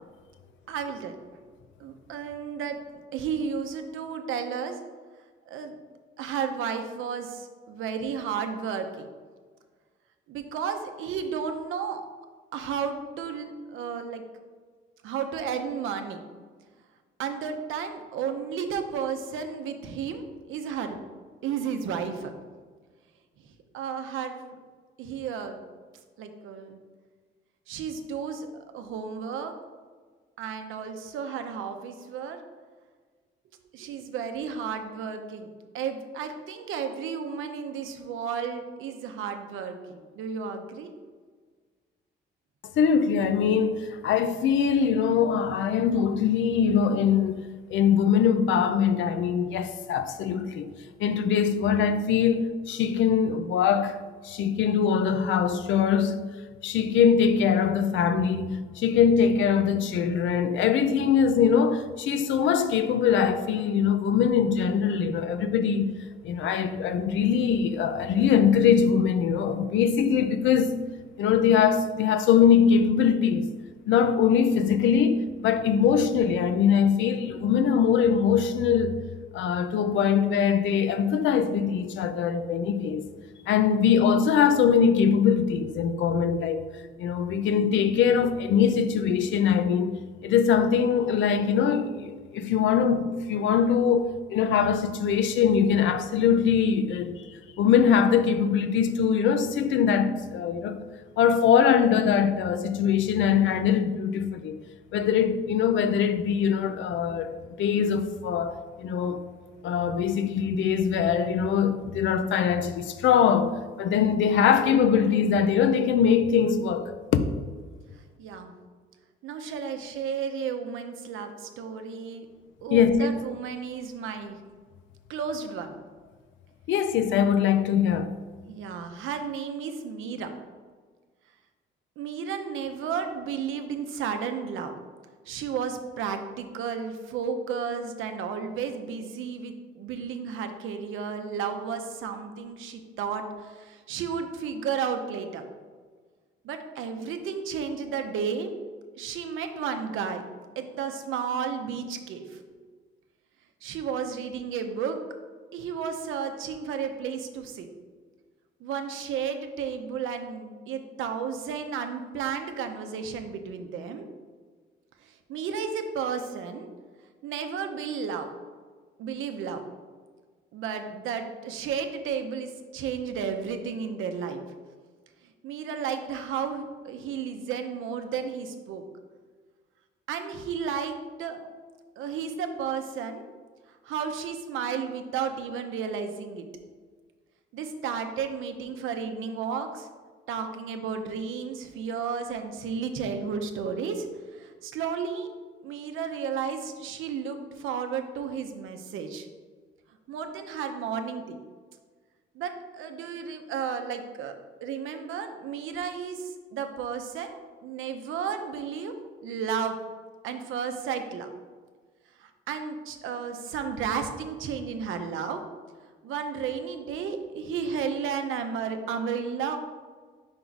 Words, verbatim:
I will tell. And that he used to tell us uh, her wife was very hardworking because he don't know how to uh, like how to earn money. And that time only the person with him is her, is his wife. Uh, her he uh, like uh, she's does homework and also her office work. She's very hardworking. Ev- I think every woman in this world is hardworking. Do you agree? Absolutely. I mean, I feel, you know, uh, I am totally, you know, in in women empowerment. I mean, yes, absolutely. In today's world, I feel she can work, she can do all the house chores, she can take care of the family, she can take care of the children. Everything is, you know, she's so much capable. I feel, you know, women in general, you know, everybody, you know, I I'm really, uh, I really encourage women, you know, basically because you know they are they have so many capabilities, not only physically but emotionally. I mean, I feel women are more emotional, uh, to a point where they empathize with each other in many ways. And we also have so many capabilities in common, like you know we can take care of any situation. I mean, it is something like you know if you want to if you want to you know have a situation, you can absolutely, uh, women have the capabilities to you know sit in that, uh, you know or fall under that uh, situation and handle it beautifully, whether it you know whether it be you know uh, days of, uh, you know uh, basically days where you know they're not financially strong, but then they have capabilities that you know they can make things work. Yeah. Now, shall I share a woman's love story? Oh, Yes, that yes. woman is my closed one. Yes, yes, I would like to hear. Yeah, her name is Meera. Meera never believed in sudden love. She was practical, focused, and always busy with building her career. Love was something she thought she would figure out later. But everything changed the day she met one guy at the small beach cave. She was reading a book. He was searching for a place to sit. One shared table and a thousand unplanned conversation between them. Mira is a person never will love, believe love, but that shared table is changed everything in their life. Mira liked how he listened more than he spoke, and he liked uh, he's the person how she smiled without even realizing it. They started meeting for evening walks, talking about dreams, fears, and silly childhood stories. Slowly, Meera realized she looked forward to his message more than her morning tea. But uh, do you re- uh, like uh, remember? Meera is the person never believe love and first sight love, and uh, some drastic change in her love. One rainy day, he held an umbre- umbrella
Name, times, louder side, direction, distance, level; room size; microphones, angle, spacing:
voice 1, 0.7-1.2 1.8-4.8 5.5-5.8 6.2-9.1 10.3-12.0 12.5-14.2 15.0-16.2 17.2-21.0 21.4-22.3 23.7-24.6 25.0-25.6 26.2-26.8 27.7-28.5 28.7-29.5 30.4-32.4 33.7-35.5 35.7-40.9 49.5-49.6 118.2-118.5 119.2-122.3 122.6-124.4 125.1-125.8 128.5-130.3 132.0-134.7 135.3-145.4 146.4-148.5 149.0-150.2 150.6-152.4 153.6-155.0 155.5-157.7 158.6-164.1 165.0-166.7 167.2-168.3 169.0-169.6 170.5-174.4 175.2-178.8 180.1-181.4 182.0-183.2 183.8-186.5 187.5-189.9 190.3-195.3 195.6-199.3 200.1-201.2 202.3-204.3 204.6-208.9 209.2-209.8 210.2-211.3 212.2-215.4 216.0-219.6, right 6 dB, 85° right, 0.7 m, -33 dB
voice 2, 42.8-50.7 51.0-56.2 56.6-65.9 66.2-70.8 71.2-73.5 73.9-79.0 79.3-83.0 83.5-86.7 87.0-100.8 101.2-104.6 104.9-109.2 109.6-117.3 122.7-123.1 126.7-128.1, left 7 dB, 75° left, 0.5 m, -22 dB
5.2 x 4.5 x 4.0 m
cardioid pair, 90°, 20 cm